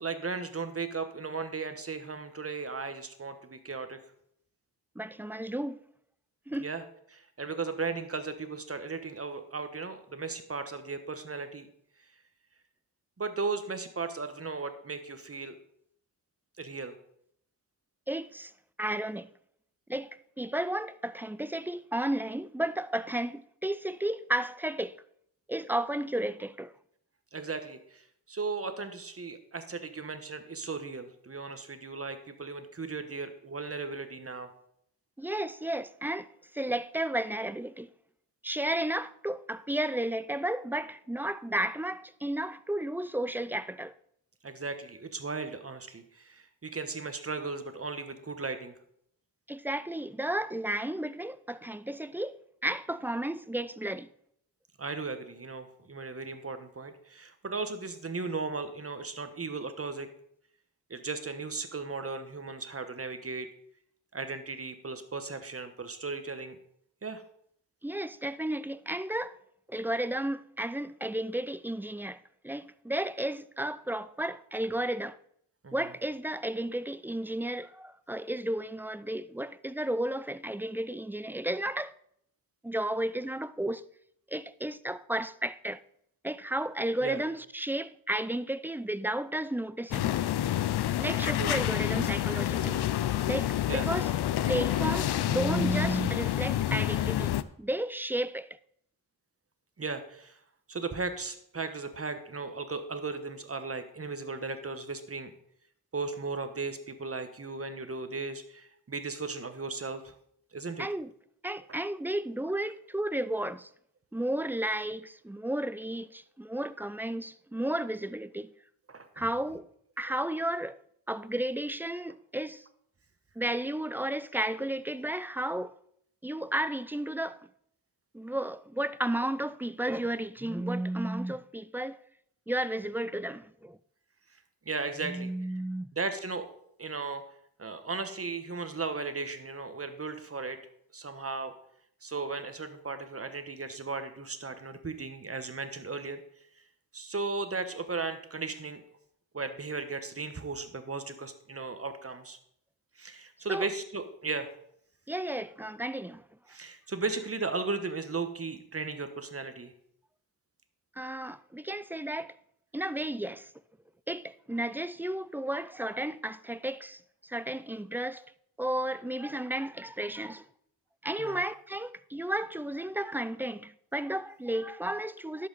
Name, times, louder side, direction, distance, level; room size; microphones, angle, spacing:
voice 1, 0.0-4.0 6.6-6.8 7.1-11.7 13.2-15.6 16.6-16.9 27.3-34.5 44.4-48.7 54.8-60.1 60.9-63.5 64.1-66.6 67.0-67.2 75.6-75.9 87.0-87.2 91.3-91.5 93.7-93.9 99.8-100.4 100.7-105.3 105.9-110.1 110.5-110.9 118.9-119.3 134.6-135.3 135.9-136.5 136.8-137.2 137.6-140.6 140.9-141.5 142.0-146.2 146.9-148.8 149.3-152.4 153.0-154.5 156.5-159.7 171.2-171.4, right 4 dB, 35° right, 1.2 m, -36 dB
voice 2, 5.0-5.8 6.5-6.7 18.1-18.5 18.8-19.3 19.9-25.0 25.5-26.7 35.2-36.3 36.5-37.9 38.4-43.9 49.5-54.1 67.8-69.4 69.7-75.2 75.7-81.9 82.6-83.8 84.3-85.8 86.2-90.1 91.0-92.8 93.3-94.1 94.5-98.5 110.8-111.1 111.4-113.7 114.1-118.5 119.2-119.7 120.0-120.8 121.1-122.6 123.4-125.8 126.2-127.5 128.1-132.0 132.5-133.8 135.0-135.9 153.5-153.7 155.1-156.2 161.0-162.3 162.7-163.5 164.1-168.2 168.6-170.4 171.0-175.5, right 1 dB, 5° right, 0.4 m, -33 dB
sound 1, 89.9-97.4, left 12 dB, 80° left, 0.5 m, -28 dB
11.0 x 7.6 x 4.0 m
cardioid pair, 55°, 39 cm